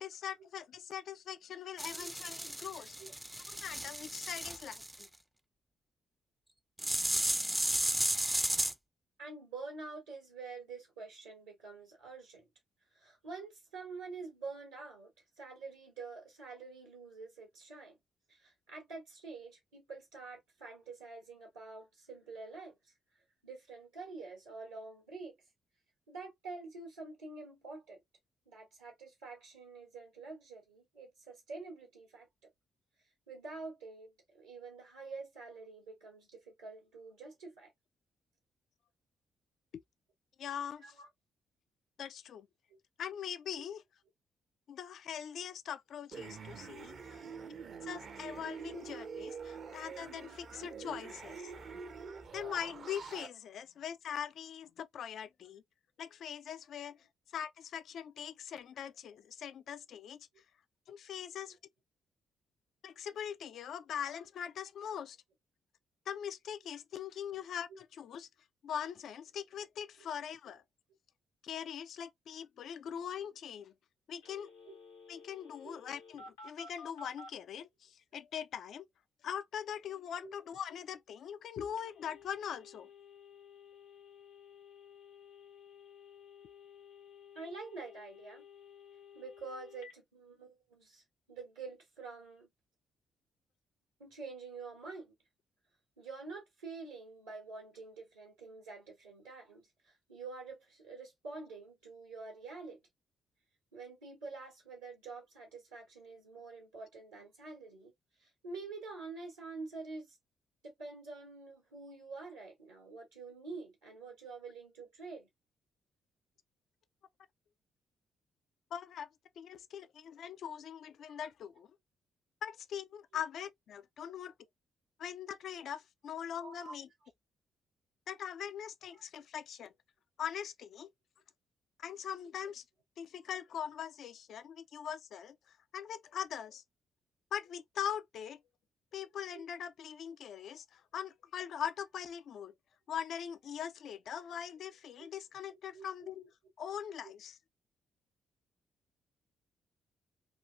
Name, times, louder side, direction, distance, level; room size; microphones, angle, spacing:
voice 1, 0.0-3.0 3.6-5.1 40.4-41.0 42.0-42.5 43.0-43.8 44.7-47.2 47.8-51.5 52.3-55.6 56.0-57.0 57.3-60.3 60.9-61.6 62.8-65.2 66.1-68.3 68.6-70.6 71.4-73.7 74.1-74.5 75.1-78.9 79.2-82.9 118.7-119.1 119.4-121.7 122.4-124.3 125.0-126.9 128.1-129.7 130.2-130.9 131.8-132.6 133.0-135.4 135.7-136.6 137.3-138.4 138.9-142.5 142.9-146.3 146.6-147.4, left 8 dB, 60° left, 0.3 m, -42 dB
sound 1, 1.8-5.1 6.8-8.7, right 1 dB, 10° right, 0.4 m, -33 dB
voice 2, 9.2-12.5 12.9-18.0 18.3-22.9 23.4-25.4 26.1-28.0 28.5-32.3 33.3-37.7 40.8-41.1 47.1-47.2 67.3-67.4 67.7-67.8 70.0-70.1 74.7-74.8 75.6-75.8 80.2-80.3 87.3-88.4 89.1-92.5 94.0-95.1 96.0-102.8 103.7-107.9 108.2-110.2 110.6-115.3 124.1-124.2 126.4-126.7 132.4-132.5 139.3-139.4 145.0-145.1 145.7-145.9, right 4 dB, 85° right, 1.2 m, -47 dB
sound 2, 46.1-53.3, right 6 dB, 55° right, 0.6 m, -46 dB
Telephone, 74.2-77.3 81.8-89.9, left 5 dB, 85° left, 0.9 m, -54 dB
3.0 x 2.3 x 2.4 m
figure-of-eight pair, 40°, 0 cm